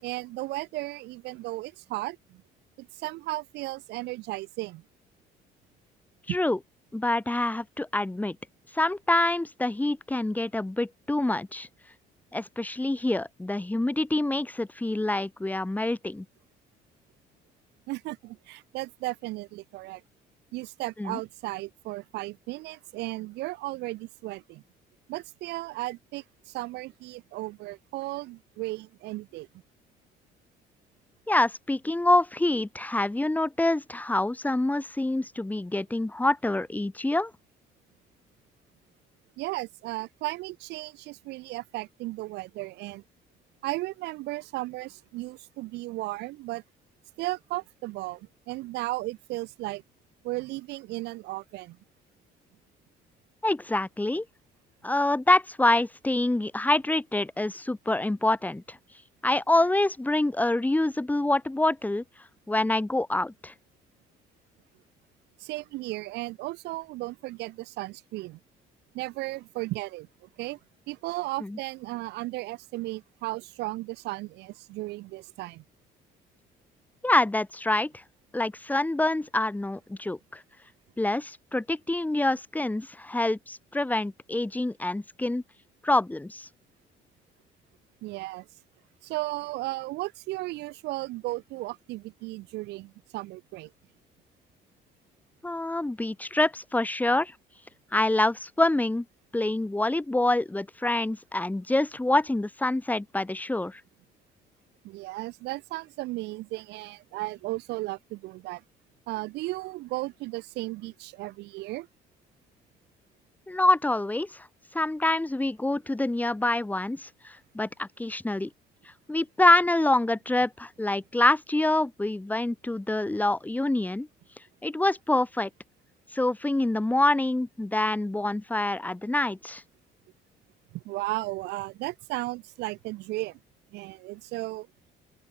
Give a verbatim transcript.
And the weather, even though it's hot, it somehow feels energizing. True, but I have to admit, sometimes the heat can get a bit too much, especially here. The humidity makes it feel like we are melting. That's definitely correct. You step Mm. outside for five minutes and you're already sweating. But still, I'd pick summer heat over cold rain any day. Yeah, speaking of heat, have you noticed how summer seems to be getting hotter each year? Yes, uh, climate change is really affecting the weather, and I remember summers used to be warm but still comfortable, and now it feels like we're living in an oven. Exactly. Uh, that's why staying hydrated is super important. I always bring a reusable water bottle when I go out. Same here, and also don't forget the sunscreen. Never forget it, okay? People Mm. often uh, underestimate how strong the sun is during this time. Yeah, that's right. Like sunburns are no joke. Plus, protecting your skins helps prevent aging and skin problems. Yes. So, uh, what's your usual go to activity during summer break? Uh, beach trips for sure. I love swimming, playing volleyball with friends, and just watching the sunset by the shore. Yes, that sounds amazing, and I'd also love to do that. Uh, do you go to the same beach every year? Not always. Sometimes we go to the nearby ones, but occasionally. We plan a longer trip, like last year we went to the Law Union. It was perfect. Surfing in the morning, then bonfire at the night. Wow, uh, that sounds like a dream. And it's so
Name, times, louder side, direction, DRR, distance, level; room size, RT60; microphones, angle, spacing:
voice 1, 0.0-2.4 2.8-4.8 6.3-6.4 17.9-20.0 20.5-24.6 25.1-29.5 39.4-43.0 43.6-46.6 47.2-49.8 50.2-51.8 65.4-68.4 68.9-70.6 70.9-75.6 88.0-88.5 89.0-93.7 104.8-108.6 109.1-111.9 130.7-133.4 133.7-134.7, right 20 dB, 90° right, 4.1 m, -35 dB
voice 2, 6.3-6.6 6.9-8.4 8.7-11.7 12.3-16.2 21.0-21.2 31.3-37.3 53.4-54.2 54.8-58.8 59.2-62.0 62.5-63.5 71.4-71.6 77.0-78.0 78.3-80.4 81.0-85.4 85.8-86.5 95.4-97.3 97.9-99.0 99.3-103.8 113.5-114.5 114.7-118.5 119.1-124.1 124.6-125.5 126.1-129.6, left 2 dB, 10° left, 3.1 m, -26 dB
open air
cardioid pair, 110°, 17 cm